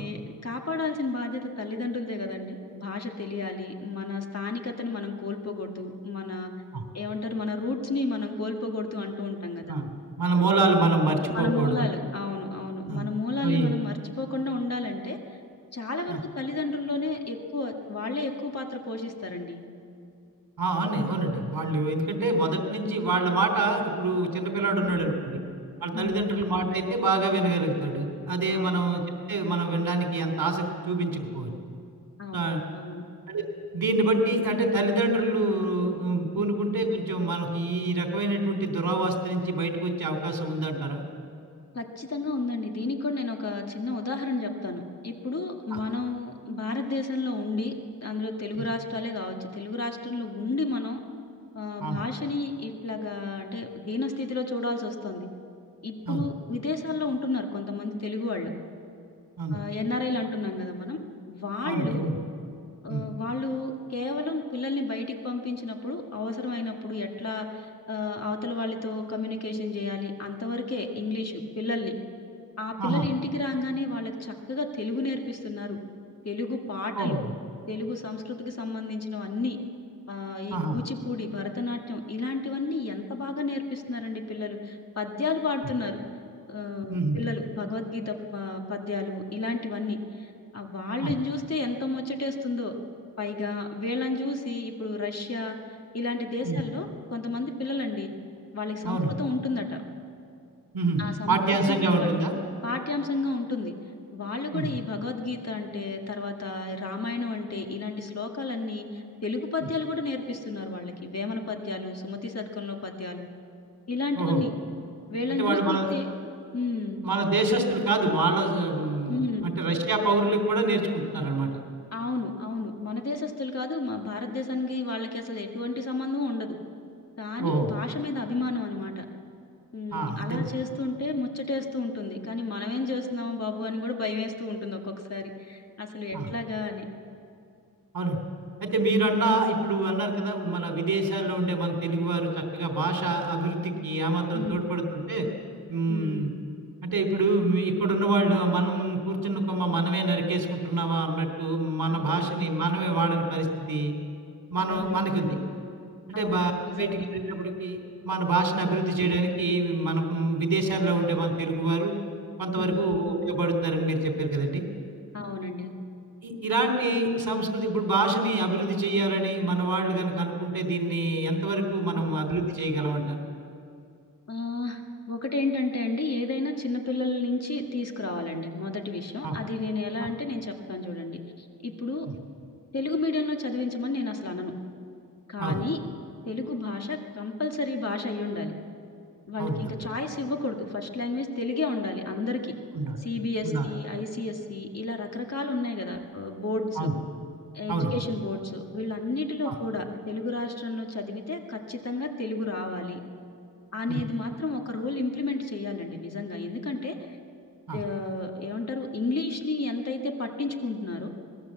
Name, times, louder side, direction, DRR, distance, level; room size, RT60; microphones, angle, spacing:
voice 1, 0.0-6.5 6.9-9.8 10.6-10.7 11.3-15.2 15.7-19.6 24.8-25.2 25.9-26.2 28.5-28.8 32.2-33.0 36.3-36.4 41.7-51.0 51.6-55.3 55.8-58.5 59.5-62.1 62.8-72.0 72.6-75.8 76.2-77.2 77.7-79.6 80.1-86.0 86.5-92.7 93.2-98.1 98.5-99.8 101.0-101.4 101.7-102.1 102.6-103.7 104.1-113.3 113.9-114.5 115.1-116.1 116.5-117.0 119.1-119.5 121.9-126.5 127.2-129.0 129.7-136.9 144.3-144.7 145.9-146.3 151.9-152.3 154.6-155.0 156.1-157.0 162.5-162.8 165.1-165.8 171.9-172.1 174.3-174.8 175.1-182.1 182.7-184.5 185.3-185.8 186.3-188.5 189.3-192.5 193.0-196.9 197.5-203.0 203.7-207.0 207.7-211.1, left 3 dB, 45° left, 3 dB, 2.0 m, -31 dB
voice 2, 10.2-11.9 12.9-13.1 13.4-13.7 16.1-16.2 20.6-25.4 25.8-29.0 29.3-31.5 32.3-32.6 33.3-33.4 33.7-41.0 45.7-45.8 51.8-52.0 56.1-56.3 59.4-59.6 61.6-62.2 62.9-63.0 72.8-73.0 76.9-77.2 80.5-80.8 86.9-87.2 91.0-91.1 96.4-96.6 98.8-99.1 100.7-102.3 104.5-104.8 114.1-114.4 115.4-115.9 117.0-121.5 127.4-127.7 129.9-130.5 136.1-136.3 137.9-138.2 138.6-145.3 145.7-146.3 146.8-153.9 154.5-155.4 156.1-157.8 158.0-161.9 162.4-164.6 166.2-173.2 179.2-179.4 182.1-182.2 185.4-185.6 189.4-189.7 192.7-193.0 193.4-193.7 196.8-196.9 197.7-197.9 199.4-199.5 203.9-204.0 207.7-207.8, right 2 dB, 75° right, 4 dB, 3.3 m, -26 dB
25.5 x 20.0 x 7.6 m, 2.5 s
wide cardioid pair, 145°, 36 cm